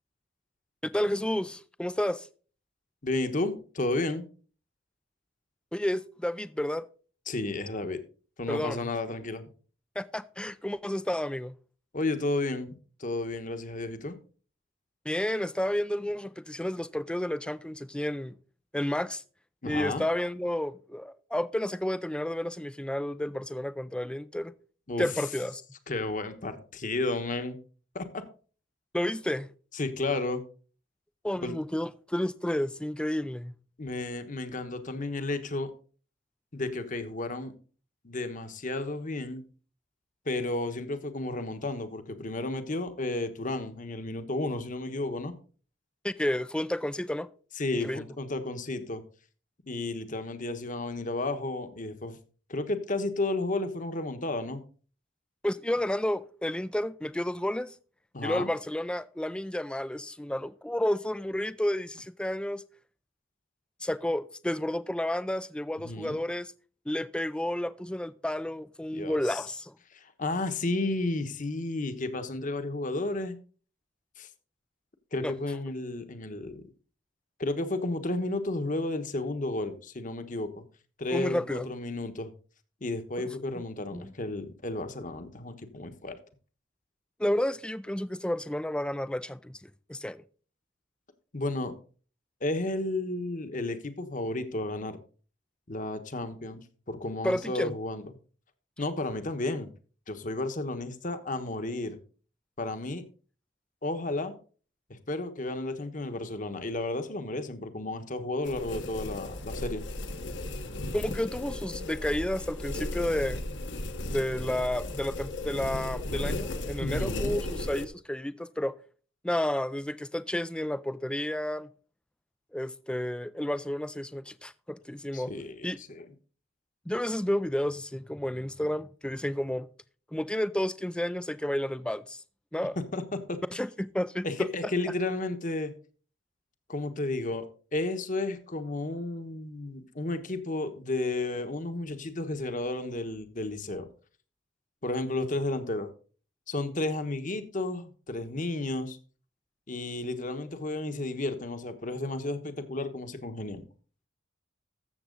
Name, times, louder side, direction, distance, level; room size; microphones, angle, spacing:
voice 1, 0.8-2.3 5.7-6.9 8.5-8.9 10.0-11.5 15.1-18.3 18.7-19.2 19.6-24.5 25.0-25.6 28.9-29.5 31.2-33.5 46.0-47.3 47.8-48.0 55.4-57.7 58.2-62.6 63.8-66.5 66.9-69.7 75.2-75.3 81.1-81.7 83.2-83.3 83.9-84.1 87.2-90.2 97.2-97.7 110.9-113.4 114.1-118.7 119.2-121.7 122.5-125.3 125.6-125.8 126.9-129.7 130.1-132.2 132.5-132.8 133.5-134.7, left 1 dB, 5° left, 0.4 m, -31 dB
voice 2, 3.0-4.3 7.3-8.0 8.4-9.4 11.9-12.7 13.0-14.2 19.6-20.0 24.9-25.1 25.9-27.6 27.9-28.2 29.7-30.4 31.4-31.6 33.8-35.7 36.5-37.5 38.0-39.4 40.2-45.3 47.5-49.0 49.7-52.2 52.5-54.6 58.1-58.5 65.8-66.2 68.9-69.4 69.9-73.4 74.2-74.3 75.1-76.7 77.4-80.6 81.0-82.3 82.8-86.2 91.3-91.7 92.4-95.0 95.7-98.1 98.8-99.7 100.1-102.0 102.6-103.0 103.8-104.4 104.9-109.8 116.8-117.4 125.1-126.1 132.9-133.4 134.2-135.7 136.7-137.5 137.7-143.9 144.8-145.9 146.5-149.0 149.7-153.6, left 2 dB, 40° left, 1.2 m, -32 dB
sound 1, 108.4-117.8, left 1 dB, 60° left, 1.3 m, -35 dB
14.0 x 7.4 x 3.9 m
head